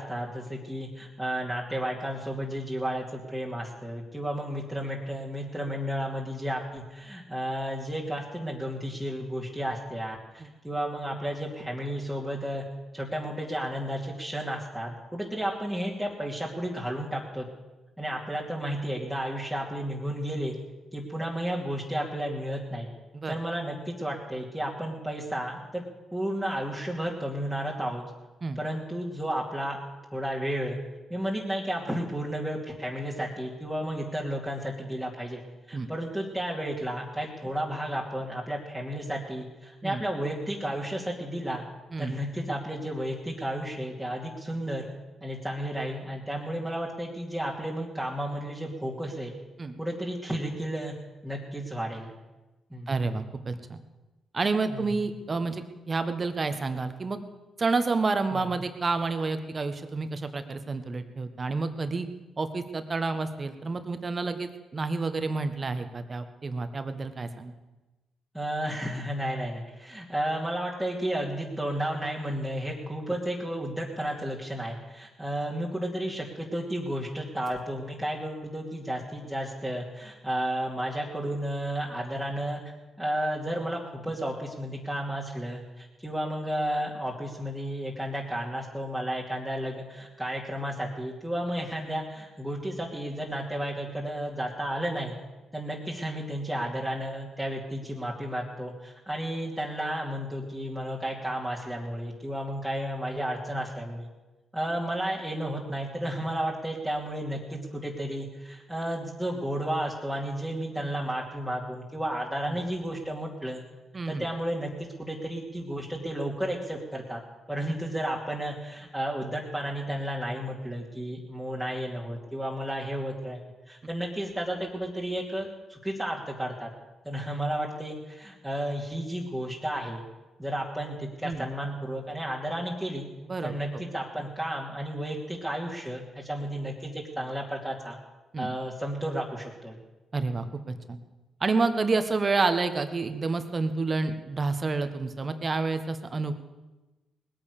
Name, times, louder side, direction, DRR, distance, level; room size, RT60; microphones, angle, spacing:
voice 1, 0.0-12.6 12.9-17.5 18.0-20.6 20.9-22.9 23.3-25.8 26.1-28.0 28.6-29.8 30.1-30.8 31.1-35.4 35.7-41.6 42.0-44.9 45.2-49.3 49.8-50.9 51.2-52.1 52.7-52.9 54.7-54.9 58.3-58.5 68.3-82.6 83.0-95.2 95.5-104.1 104.5-113.6 114.1-117.2 117.5-126.7 127.0-130.0 130.4-133.1 133.4-138.0 138.4-139.8, right 1 dB, ahead, -4 dB, 2.7 m, -32 dB
voice 2, 52.9-53.8 54.3-57.2 57.6-62.1 62.4-67.5 110.8-110.9 112.5-112.6 113.9-114.2 131.2-131.4 133.3-133.5 138.3-138.5 140.1-141.0 141.4-146.3, right 3 dB, 40° right, 9 dB, 1.5 m, -29 dB
19.5 x 9.0 x 6.8 m, 1.1 s
supercardioid pair, 55°, 0 cm